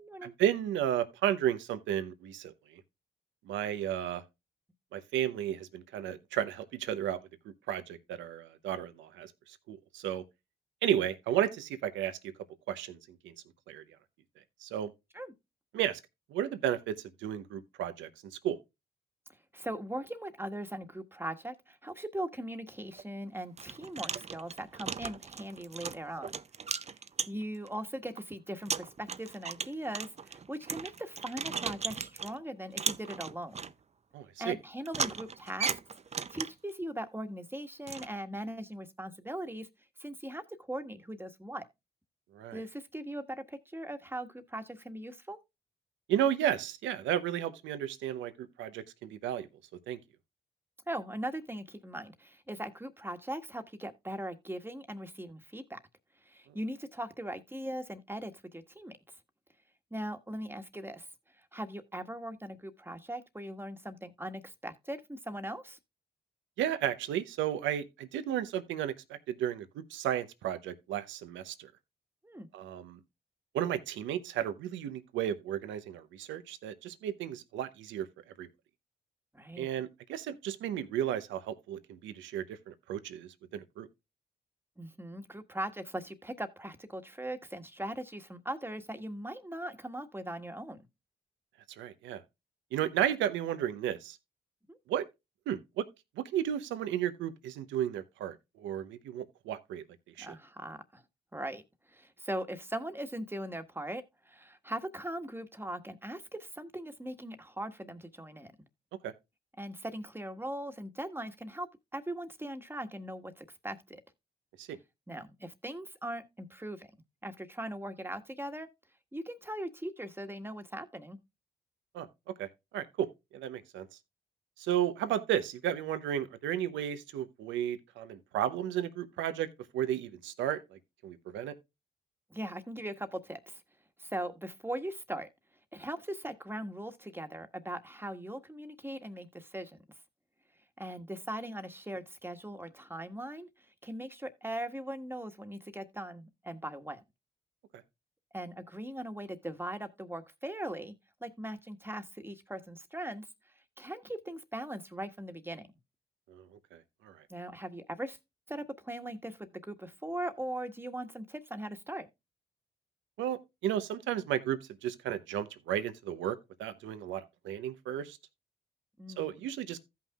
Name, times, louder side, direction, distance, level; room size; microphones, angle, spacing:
voice 1, 0.2-2.8 3.5-4.2 4.9-7.2 7.7-10.2 10.8-12.3 12.7-13.3 13.7-13.8 14.6-14.9 15.7-16.0 16.3-18.6 34.1-34.5 42.3-42.6 46.1-49.5 49.9-50.0 66.6-71.7 72.5-73.0 73.5-78.1 78.4-78.5 79.6-83.9 91.8-92.2 92.7-94.2 94.9-95.1 95.5-95.9 96.2-99.8 100.2-100.4 109.0-109.1 114.6-114.8 121.9-123.9 124.6-129.5 129.7-130.6 131.0-131.5 156.3-156.4 156.7-157.2 163.2-168.2 169.2-169.8, right 10 dB, 85° right, 0.8 m, -33 dB
voice 2, 19.5-26.4 27.3-33.7 34.4-35.8 36.3-39.7 40.0-41.6 42.5-45.4 50.9-55.8 56.2-59.0 59.9-61.1 61.4-65.8 72.2-72.5 79.3-79.8 84.8-90.8 94.7-94.8 100.2-101.0 101.3-101.6 101.9-108.5 109.6-111.7 111.9-114.0 115.1-116.9 117.2-118.7 119.1-121.2 132.3-133.6 134.0-135.3 135.7-139.8 140.8-147.0 148.3-150.9 151.2-153.3 153.8-155.7 157.3-158.2 158.5-162.1 169.0-169.4, right 1 dB, 10° right, 1.5 m, -40 dB
sound 1, 22.9-23.0 23.6-27.7 28.2-28.3 28.7-32.4 32.8-33.7 34.9-36.7 37.9-38.1, right 6 dB, 35° right, 0.6 m, -36 dB
15.5 x 5.7 x 2.4 m
hypercardioid pair, 40°, 19 cm